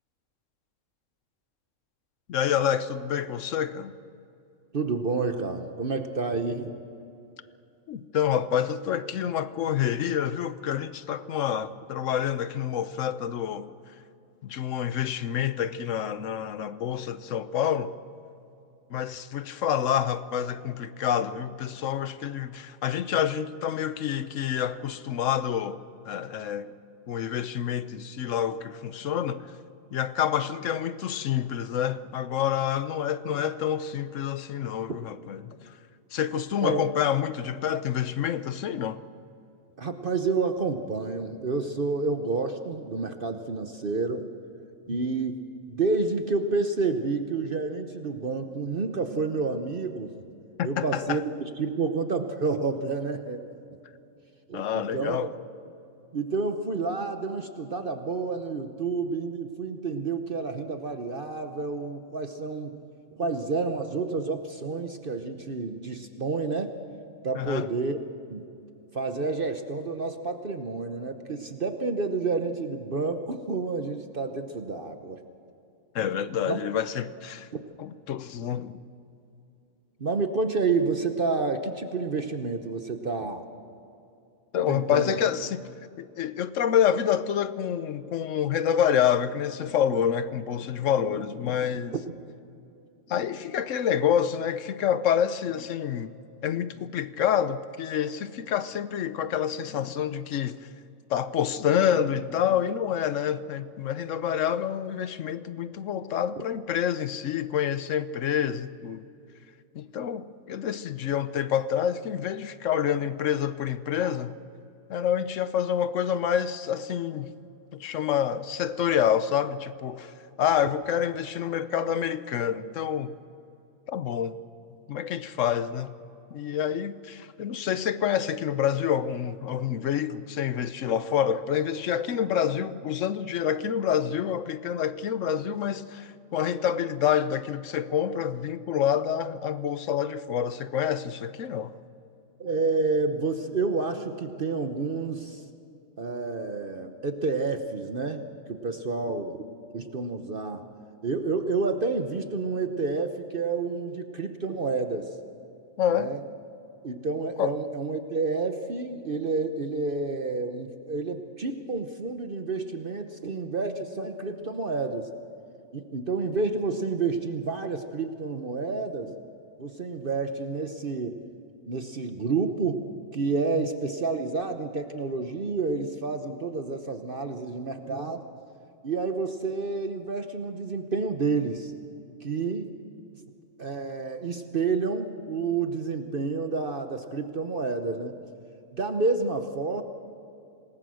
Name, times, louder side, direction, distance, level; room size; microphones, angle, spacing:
voice 1, 2.3-3.9 7.9-13.7 14.4-17.9 18.9-25.8 26.1-26.7 27.1-29.5 29.9-35.7 36.1-39.0 44.9-45.0 50.6-51.2 54.5-55.3 67.3-67.7 75.9-77.5 77.8-78.8 84.5-85.7 86.0-92.0 93.1-96.1 96.4-100.7 101.1-109.0 109.7-114.4 114.9-117.3 117.7-123.2 123.9-124.4 124.9-126.0 126.3-141.7 155.8-156.1 157.4-157.6 173.6-173.7, left 9 dB, 65° left, 1.1 m, -27 dB
voice 2, 4.7-6.7 36.6-36.9 39.8-44.3 44.9-50.1 50.6-53.4 54.5-55.3 56.1-62.8 63.2-66.7 67.2-68.0 68.3-68.5 68.9-75.2 76.4-76.6 80.0-83.4 84.7-85.1 142.4-145.4 146.0-148.2 148.5-149.4 149.7-150.6 151.0-155.1 155.9-156.2 156.8-165.1 165.7-169.2 169.6-171.2 171.7-172.8 173.1-178.2 178.8-181.7 182.2-182.7 183.6-188.1 188.7-189.8, right 4 dB, 45° right, 1.1 m, -29 dB
27.0 x 19.5 x 6.4 m
omnidirectional pair, 1.4 m